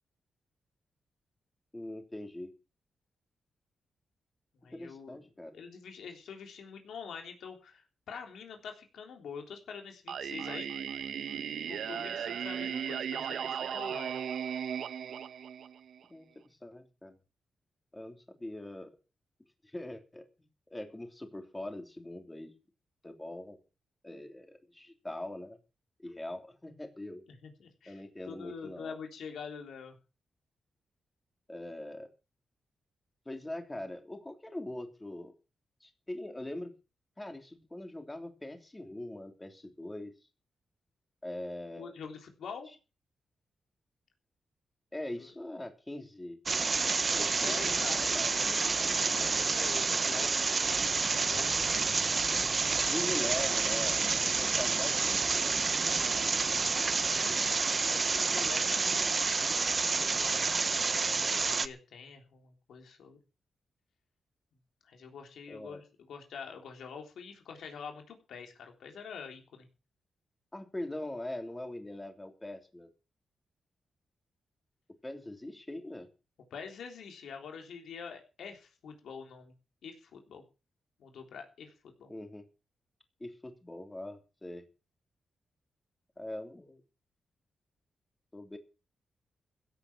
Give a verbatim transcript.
Hum, entendi. Aí eu. Interessante, cara. Eles, vis- eles estão investindo muito no online, então, pra mim, não tá ficando bom. Eu tô esperando esse vinte e seis aí. Porque o vinte e cinco foi a mesma coisa. Eles já desceram online. Hum, interessante, cara. Eu não sabia. É, é como super fora desse mundo aí de futebol é, digital, né? E real. Eu, eu não entendo muito, Tudo não é não. muito chegado, não. Pois é, cara. Ou qualquer outro. Tem, eu lembro, cara, isso quando eu jogava P S um, mano, P S dois. Um outro jogo de futebol? É, isso há quinze, dezesseis anos atrás. quinze não, né? Faz mais tempo. Acho que eu lembro que tem alguma coisa sobre. Mas eu gostei, eu É. gosto, eu gosto, da- eu gosto de jogar o FIFA, gostei de jogar muito o PES, cara. O PES era ícone. Ah, perdão, é, não é o Win Eleven, é o P E S mesmo. O P E S existe ainda? O PES existe, agora hoje em dia é futebol o nome. eFootball. Mudou pra eFootball. Uhum. E futebol, ah, sei. É, eu não tô bem.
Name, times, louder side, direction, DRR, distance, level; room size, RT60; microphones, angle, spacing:
voice 1, 1.7-2.6 4.7-5.6 16.1-17.2 17.9-18.9 19.6-20.3 20.7-22.5 23.0-23.6 24.0-25.6 26.0-27.3 27.9-29.0 31.5-32.1 33.2-35.3 35.8-36.8 37.2-40.1 41.2-41.9 44.9-46.4 47.1-48.3 52.9-55.6 65.5-65.8 70.5-72.9 75.0-76.1 82.1-82.5 83.2-84.7 86.2-86.8 88.3-88.6, left 1 dB, 15° left, 5 dB, 3.1 m, -42 dB
voice 2, 4.6-5.2 5.5-10.7 11.7-14.2 27.4-30.0 41.8-42.7 45.2-45.3 47.1-51.6 56.4-59.2 59.7-60.5 61.2-63.2 64.8-69.6 76.5-79.5 79.8-80.4 81.0-81.7 82.0-82.1, left 6 dB, 85° left, 4 dB, 3.5 m, -46 dB
Singing, 10.1-16.0, right 8 dB, 80° right, 1.0 m, -36 dB
sound 1, 46.5-61.7, right 4 dB, 40° right, 1.0 m, -29 dB
16.5 x 8.1 x 7.2 m, 0.33 s
cardioid pair, 85°, 0 cm